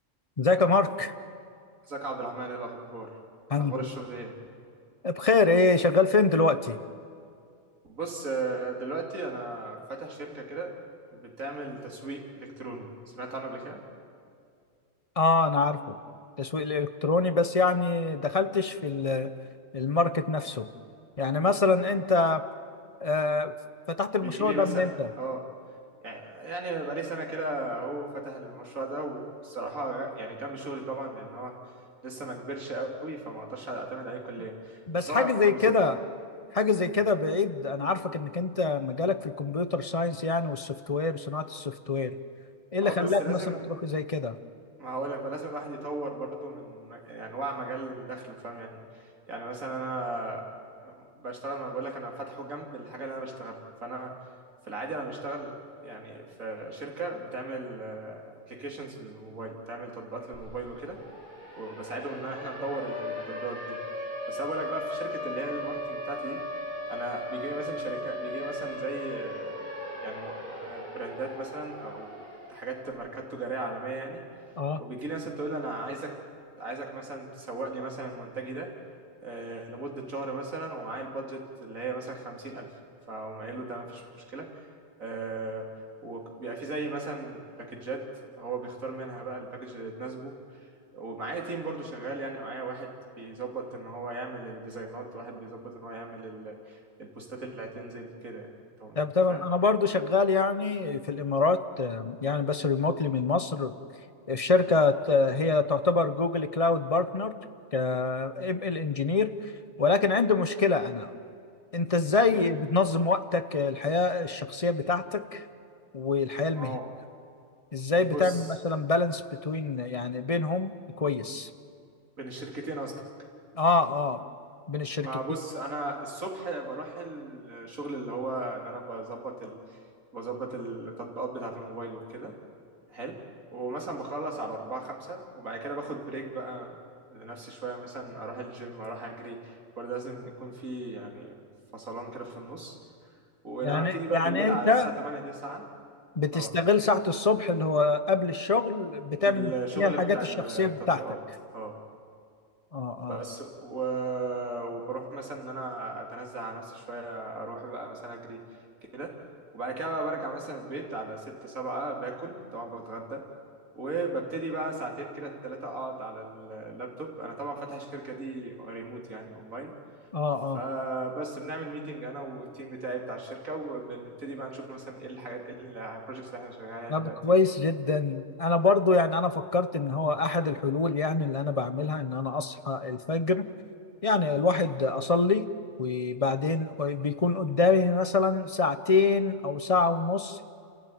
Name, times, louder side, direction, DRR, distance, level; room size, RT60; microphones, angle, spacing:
voice 1, 0.4-1.1 3.5-3.9 5.0-6.8 15.2-16.0 16.4-19.3 19.7-20.7 21.2-22.4 23.0-23.5 23.9-25.1 34.9-36.0 36.5-42.2 42.7-44.4 74.6-74.8 99.0-103.7 104.3-107.4 107.7-109.5 109.8-111.1 111.7-115.4 115.9-116.8 117.7-121.5 123.5-124.3 124.7-125.1 143.6-144.9 146.1-151.0 152.7-153.2 170.1-170.6 176.9-183.5 184.0-185.5 185.8-190.4, left 4 dB, 35° left, 11 dB, 0.7 m, -25 dB
voice 2, 1.9-3.2 3.6-4.3 7.8-10.7 11.1-13.8 24.2-24.9 25.2-25.4 26.0-31.5 32.0-35.9 42.8-43.6 44.8-50.4 50.8-54.2 54.6-55.5 55.8-58.2 58.5-61.0 61.6-63.8 64.3-66.4 66.9-72.2 72.5-74.2 74.8-76.2 76.6-78.7 79.2-82.7 83.1-84.7 85.0-85.7 86.0-88.1 88.4-90.3 90.6-90.7 90.9-98.5 98.8-99.0 99.3-99.5 112.3-112.4 116.5-116.9 118.1-118.5 122.2-123.0 125.0-129.8 130.1-132.3 132.9-133.2 133.5-136.8 137.1-141.3 141.7-142.8 143.4-145.6 146.3-146.5 149.3-151.2 151.5-151.8 153.1-158.6 158.9-159.2 159.5-163.3 163.8-169.7 170.5-177.2, right 2 dB, 85° right, 0 dB, 3.5 m, -36 dB
Siren, 60.3-60.4 60.7-72.8, left 1 dB, 35° right, 8.1 m, -37 dB
29.5 x 15.5 x 9.4 m, 2.3 s
omnidirectional pair, 1.4 m